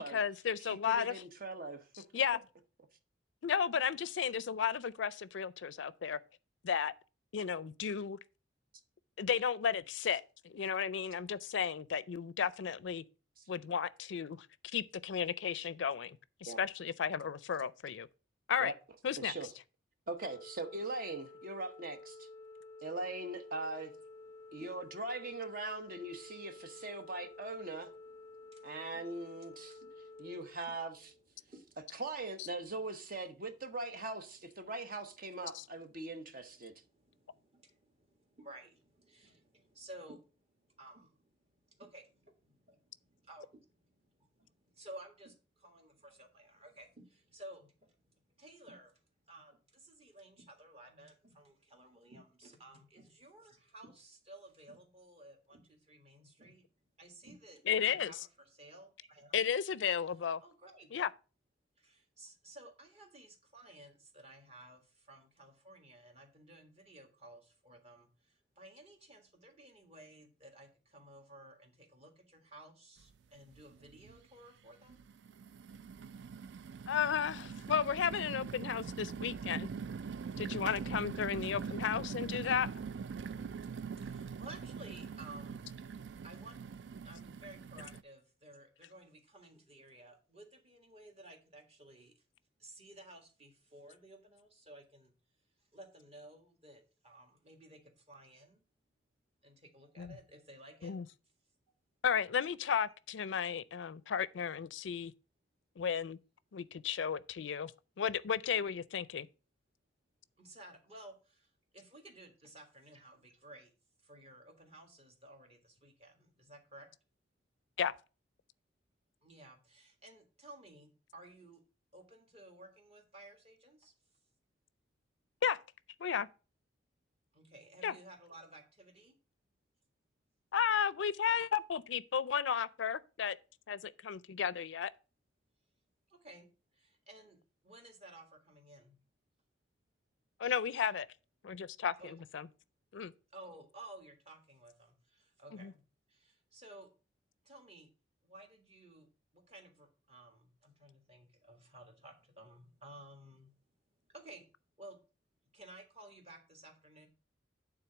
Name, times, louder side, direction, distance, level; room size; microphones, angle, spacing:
voice 1, 0.0-1.1 2.1-2.4 3.4-6.2 6.6-6.9 7.3-8.2 9.2-13.0 13.5-14.5 14.7-16.2 16.6-18.1 18.5-18.7 19.0-19.3 57.7-58.1 59.3-60.4 60.9-61.1 76.9-79.7 80.4-82.7 100.0-100.2 100.8-101.1 102.0-105.1 105.8-106.2 106.5-107.7 108.0-109.3 117.8-117.9 125.4-125.6 126.0-126.3 127.8-127.9 130.5-133.4 133.7-134.9 140.4-141.1 141.4-141.9 142.3-142.5 142.9-143.1 145.5-145.7, left 7 dB, 90° left, 0.4 m, -33 dB
voice 2, 0.6-2.1 16.5-16.6 18.6-18.7 19.2-19.5 20.1-22.3 22.8-23.9 24.5-27.9 28.6-29.8 30.2-31.1 31.9-36.7, right 2 dB, 50° right, 0.9 m, -41 dB
Organ, 20.2-31.3, left 3 dB, 15° left, 0.4 m, -53 dB
voice 3, 24.3-24.7 27.0-27.1 28.2-29.1 29.5-30.5 31.4-31.8 33.1-33.2 35.7-35.8 36.1-56.6 57.0-57.6 57.9-59.4 60.4-60.9 61.8-75.1 84.0-85.7 86.2-86.6 87.0-92.2 92.6-95.1 95.7-98.6 99.4-100.9 110.4-113.7 114.0-116.9 119.2-121.6 121.9-123.9 127.3-129.2 136.1-139.0 142.0-142.1 143.3-145.8 146.1-146.9 147.4-147.9 148.2-153.5 154.1-154.5 154.8-155.0 155.5-157.1, right 1 dB, 35° right, 1.8 m, -55 dB
sound 1, 73.0-73.1 73.5-74.2 74.8-88.0, right 6 dB, 70° right, 0.4 m, -43 dB
9.0 x 3.8 x 5.8 m
head